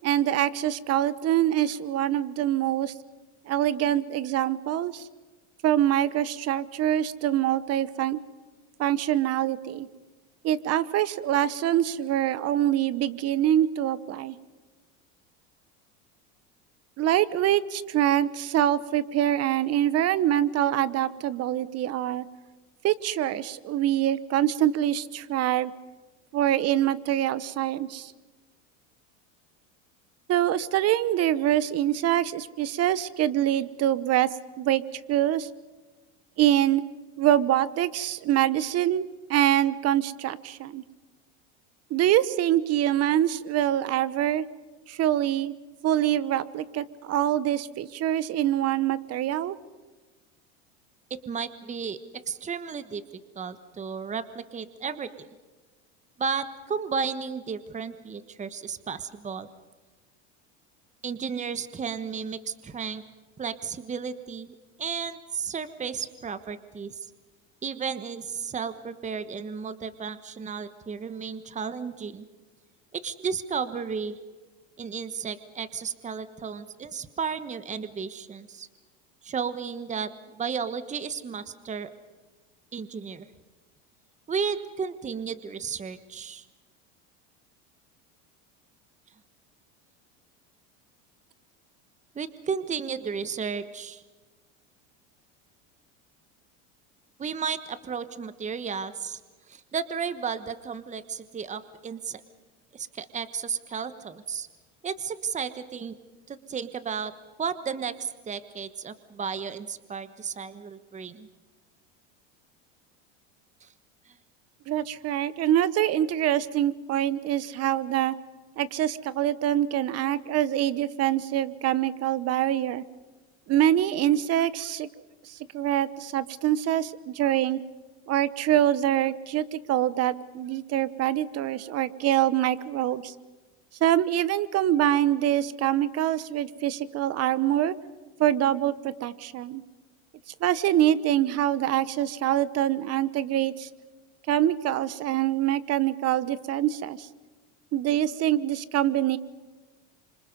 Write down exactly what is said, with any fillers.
And the exoskeleton is one of the most elegant examples, from microstructures to multifunctionality. It offers lessons we're only beginning to apply. Lightweight strength, self repair, and environmental adaptability are features we constantly strive for in material science. So, studying diverse insect species could lead to breath breakthroughs in robotics, medicine, and construction. Do you think humans will ever truly fully replicate all these features in one material? It might be extremely difficult to replicate everything, but combining different features is possible. Engineers can mimic strength, flexibility, and surface properties. Even if self-prepared and multifunctionality remain challenging, each discovery in insect exoskeletons inspire new innovations, showing that biology is master engineer. With continued research, with continued research, we might approach materials that rival the complexity of insect ske- exoskeletons. It's exciting to think about what the next decades of bio inspired design will bring. That's right. Another interesting point is how the exoskeleton can act as a defensive chemical barrier. Many insects sec- secrete substances during or through their cuticle that deter predators or kill microbes. Some even combine these chemicals with physical armor for double protection. It's fascinating how the exoskeleton integrates chemicals and mechanical defenses. Do you think this combination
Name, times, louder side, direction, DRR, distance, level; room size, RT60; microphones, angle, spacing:
voice 1, 0.0-2.9 3.5-5.1 5.6-8.2 8.8-9.9 10.4-14.4 17.0-22.3 22.8-25.7 26.3-28.1 30.3-34.3 34.6-34.8 35.1-35.5 36.4-36.8 37.2-40.8 41.9-44.4 44.9-45.5 45.8-49.6 114.7-118.1 118.6-122.8 123.5-124.9 125.2-127.6 128.1-133.1 133.8-137.7 138.2-139.6 140.4-143.7 144.3-147.1 147.7-149.2, right 12 dB, 45° right, 17 dB, 1.2 m, -25 dB
voice 2, 51.1-52.0 52.3-53.0 53.3-55.1 56.2-59.5 61.0-63.0 63.4-67.1 67.6-72.2 72.9-74.2 74.8-78.7 79.2-81.9 82.7-83.3 84.3-86.4 92.1-94.0 97.2-99.2 99.5-102.2 102.7-104.5 104.8-105.9 106.3-107.1 107.4-111.3 113.6-113.7 114.1-114.2, right 6 dB, 20° right, 12 dB, 1.2 m, -33 dB
26.5 x 25.5 x 5.4 m, 1.2 s
supercardioid pair, 115°, 36 cm